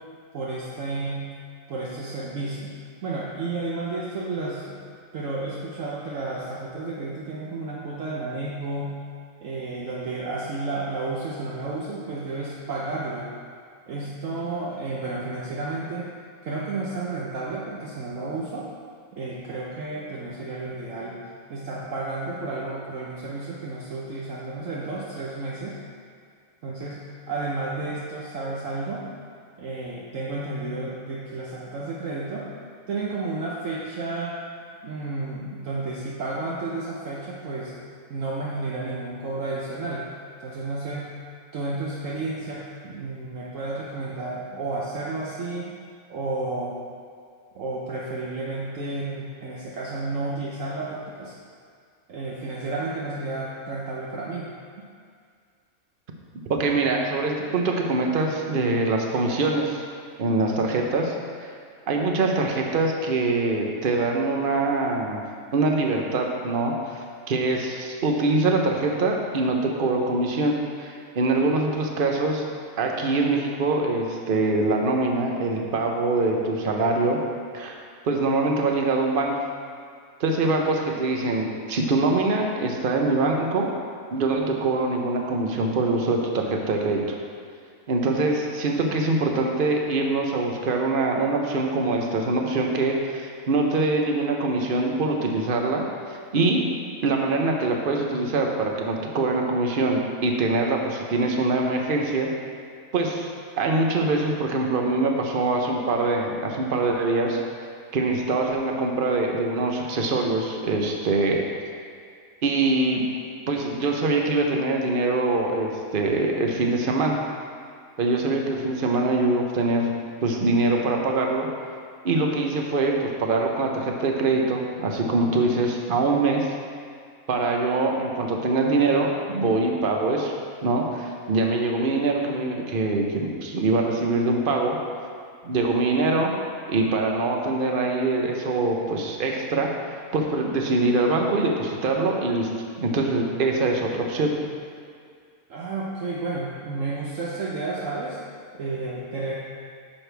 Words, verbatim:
por este, por este servicio. Bueno, y además de esto, las, pero he escuchado que las tarjetas de crédito tienen como una cuota de manejo, eh, donde así la, la uses o no la uses, pues debes pagarla. Esto, eh, bueno, financieramente creo que no es tan rentable porque si no lo uso, eh, creo que pues, no sería lo ideal estar pagando por algo, por algún servicio que no estoy utilizando, no sé, dos, tres meses. Entonces, además de esto, ¿sabes algo? Eh, tengo entendido de que las tarjetas de crédito tienen como una fecha mmm, donde si pago antes de esa fecha, pues no me genera ningún cobro adicional. Entonces, no sé, tú en tu experiencia mmm, me puedes recomendar o hacerlo así o, o preferiblemente, en este caso, no utilizarla porque pues, eh, financieramente no sería rentable para mí. Ok, mira, sobre este punto que comentas de las comisiones en las tarjetas, hay muchas tarjetas que te dan una, una libertad, ¿no? Que es utiliza la tarjeta y no te cobro comisión. En algunos otros casos, aquí en México, este, la nómina, el pago de tu salario, pues normalmente va ligado a un banco. Entonces hay bancos que te dicen, si tu nómina está en mi banco, yo no te cobro ninguna comisión por el uso de tu tarjeta de crédito. Entonces, siento que es importante irnos a buscar una, una opción como esta, es una opción que no te dé ninguna comisión por utilizarla y la manera en la que la puedes utilizar para que no te cobren la comisión y tenerla por si tienes una emergencia, pues hay muchas veces, por ejemplo, a mí me pasó hace un par de, hace un par de días que necesitaba hacer una compra de, de unos accesorios, este, y pues yo sabía que iba a tener el dinero este, el fin de semana. Yo sabía que el fin de semana yo iba a obtener pues, dinero para pagarlo y lo que hice fue pues, pagarlo con la tarjeta de crédito, así como tú dices, a un mes, para yo, en cuanto tenga el dinero, voy y pago eso, ¿no? Ya me llegó mi dinero que, me, que, que pues, iba a recibir de un pago, llegó mi dinero y para no tener ahí eso pues, extra, pues decidí ir al banco y depositarlo y listo. Entonces esa es otra opción. Ah, ok, bueno, me gusta esta idea, ¿sabes? Eh, tener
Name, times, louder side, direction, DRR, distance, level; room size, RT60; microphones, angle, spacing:
voice 1, 0.3-1.3 1.7-2.7 3.0-4.8 5.1-9.0 9.4-13.3 13.9-16.1 16.4-18.7 19.1-21.2 21.5-25.8 26.6-27.0 27.3-29.1 29.6-32.5 32.9-34.4 34.8-37.7 38.1-40.1 40.4-41.1 41.5-45.8 46.1-46.7 47.5-51.3 52.1-54.5 145.5-148.2 148.5-149.3, right 3 dB, 65° right, -5 dB, 1.2 m, -31 dB
voice 2, 56.5-59.8 60.2-61.1 61.4-61.5 61.9-65.2 65.5-67.0 67.3-72.5 72.8-77.2 77.5-77.8 78.0-79.4 80.2-83.7 84.1-87.0 87.9-95.8 96.3-96.6 97.0-102.3 102.9-103.3 103.6-107.4 107.9-111.4 112.4-113.1 113.5-117.2 118.0-119.9 120.2-121.5 122.0-126.5 127.3-130.3 130.6-134.8 135.4-136.3 136.7-142.5 142.8-144.4, right 3 dB, 45° right, 1 dB, 0.9 m, -23 dB
9.8 x 6.3 x 3.4 m, 2.2 s
omnidirectional pair, 1.5 m